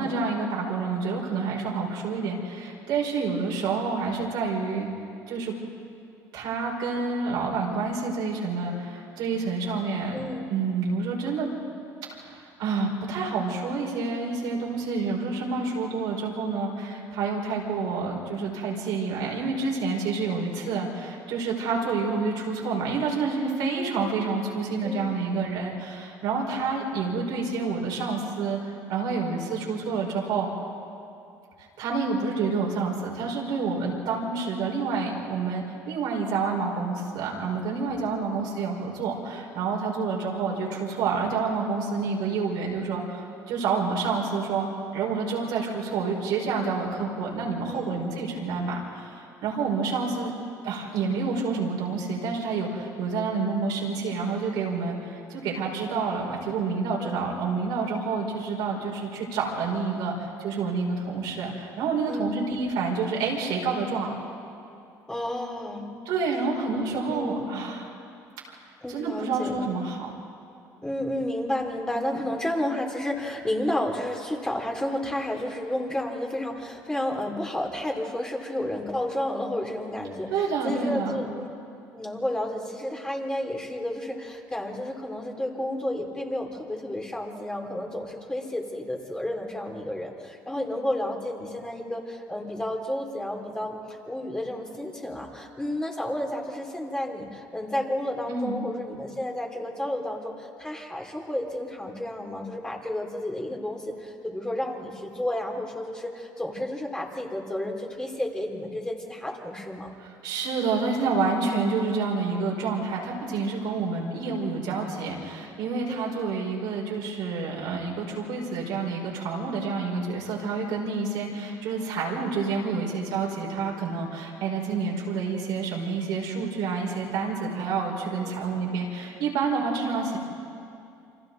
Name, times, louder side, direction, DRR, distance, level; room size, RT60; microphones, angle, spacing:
voice 1, 0.0-4.9 5.3-5.5 6.3-10.2 10.5-11.5 12.2-28.6 28.9-30.5 31.8-44.7 44.9-50.3 50.6-64.1 66.0-67.8 68.9-70.1 80.3-81.2 98.3-98.6 110.2-130.2, right 4 dB, 80° right, -2 dB, 4.8 m, -28 dB
voice 2, 10.1-10.6 24.8-25.2 38.3-38.5 47.7-48.4 57.0-57.3 62.0-62.3 65.1-65.9 66.8-67.5 68.8-69.6 70.8-81.5 81.9-109.9 115.9-116.2 128.2-128.5, left 1 dB, 10° left, 0 dB, 3.0 m, -31 dB
28.5 x 25.5 x 4.0 m, 2.6 s
cardioid pair, 100°, 7 cm